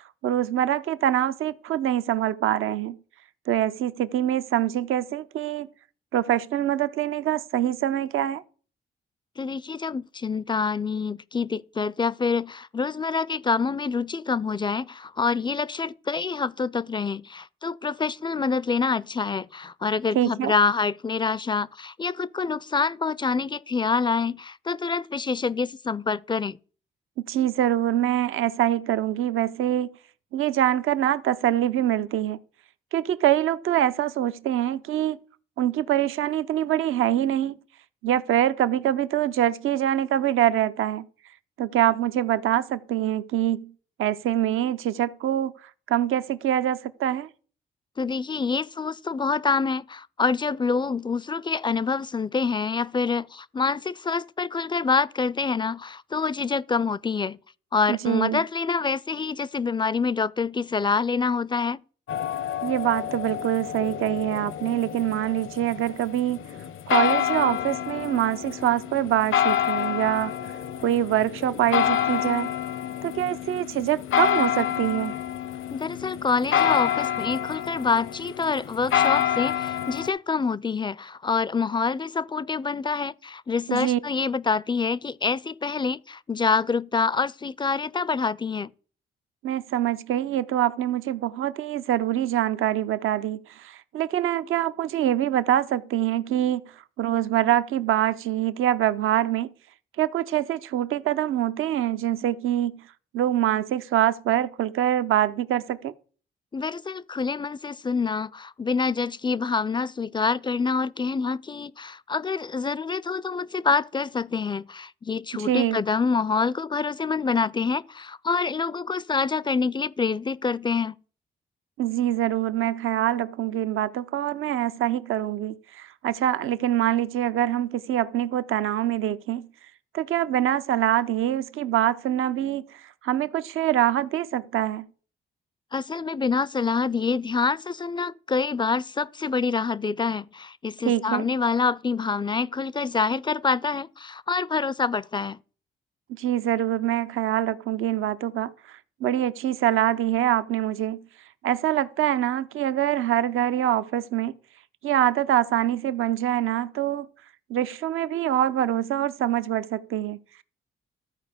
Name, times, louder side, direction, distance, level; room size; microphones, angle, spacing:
voice 1, 0.2-3.0 3.5-5.7 6.1-8.4 20.1-20.5 27.3-30.0 30.3-32.4 32.9-35.2 35.6-37.6 38.0-41.1 41.6-43.7 44.0-45.5 45.9-47.3 57.9-58.4 62.6-66.5 66.9-70.3 70.8-72.5 73.0-75.1 83.7-84.0 89.4-96.7 97.0-99.5 100.0-102.8 103.1-105.9 115.4-115.8 121.8-129.5 129.9-134.9 140.8-141.3 146.1-151.0 151.4-154.4 154.8-157.1 157.5-160.4, right 12 dB, 75° right, 0.6 m, -24 dB
voice 2, 9.4-26.6 48.0-57.4 57.7-61.8 75.7-88.7 106.5-121.0 135.7-145.4, left 5 dB, 20° left, 0.4 m, -26 dB
sound 1, 62.1-80.1, left 10 dB, 70° left, 0.8 m, -28 dB
13.0 x 4.5 x 5.0 m
supercardioid pair, 60°, 21 cm